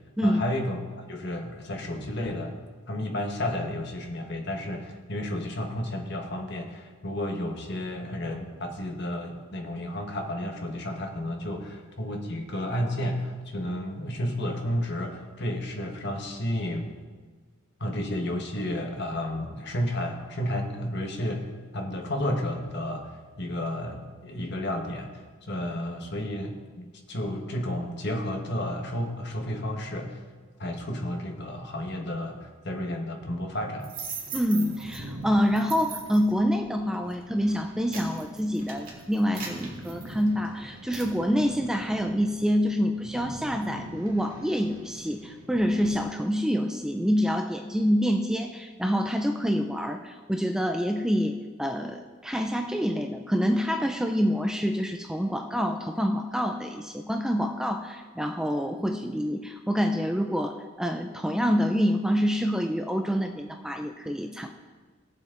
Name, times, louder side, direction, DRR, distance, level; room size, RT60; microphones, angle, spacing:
voice 1, 0.2-2.6 2.9-16.9 17.8-21.5 21.7-30.2 30.6-33.9, left 1 dB, 55° left, 2 dB, 1.5 m, -32 dB
sound 1, 33.8-35.0 35.5-36.3 36.9-37.2 37.6-40.5 40.9-41.1, right 5 dB, 40° right, 2.3 m, -39 dB
sound 2, 34.1-46.0, right 1 dB, 75° right, 2.1 m, -44 dB
voice 2, 34.3-64.5, equal, 5° right, 4 dB, 0.4 m, -27 dB
18.5 x 7.3 x 3.9 m, 1.4 s
head